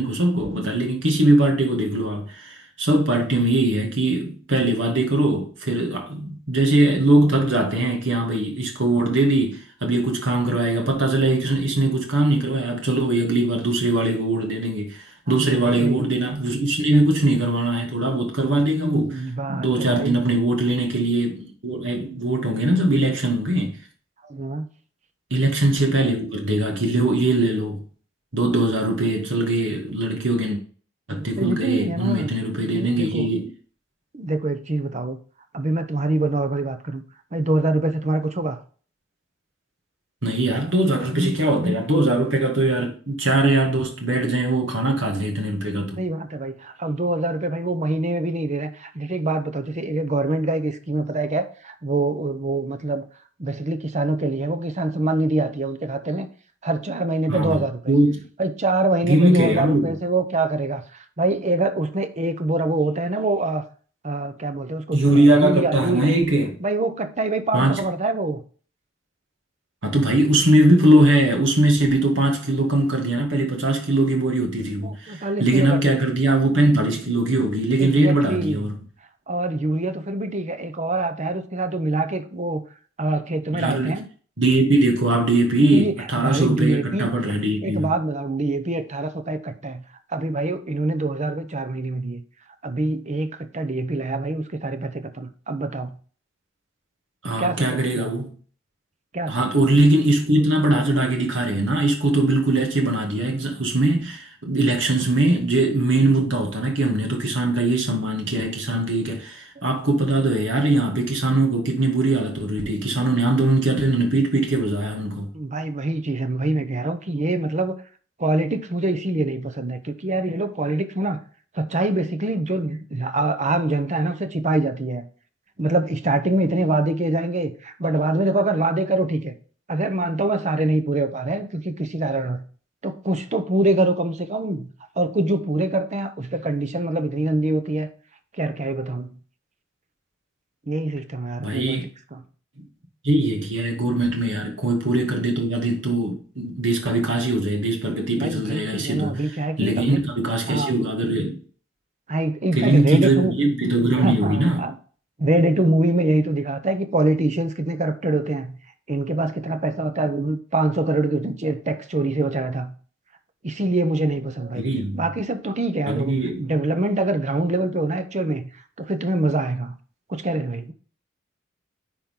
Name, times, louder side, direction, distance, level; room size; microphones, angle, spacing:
voice 1, 0.0-19.2 19.5-23.8 25.3-27.8 28.3-30.6 31.1-33.5 40.2-46.0 57.3-57.6 57.9-58.2 59.0-59.8 64.9-66.5 67.5-67.8 69.8-78.8 83.5-84.0 84.4-87.9 97.2-98.3 99.3-115.3 141.4-141.8 142.6-142.7 143.0-149.2 149.6-151.4 152.6-154.6 164.5-165.1 165.9-166.4, right 2 dB, 65° right, 2.1 m, -21 dB
voice 2, 15.3-16.0 18.6-20.2 24.2-24.7 31.1-32.3 32.7-33.3 34.1-35.2 35.5-37.0 37.3-38.6 46.0-53.0 53.4-56.3 56.6-57.9 58.4-63.6 64.0-66.1 66.6-68.4 74.8-76.1 77.8-78.6 79.3-82.6 83.0-84.0 85.6-87.1 87.6-89.8 90.1-92.2 92.6-96.0 97.4-98.1 99.1-99.3 115.3-117.8 118.2-121.2 121.5-125.0 125.6-129.3 129.7-132.4 132.8-134.7 135.0-137.9 138.4-139.2 140.7-142.2 148.2-150.0 150.5-150.8 152.1-153.3 154.0-154.7 155.2-158.6 158.9-162.7 163.4-164.7 164.9-166.1 166.4-168.5 168.8-169.7 170.1-170.7, right 2 dB, 35° right, 0.8 m, -24 dB
9.9 x 4.4 x 3.8 m
head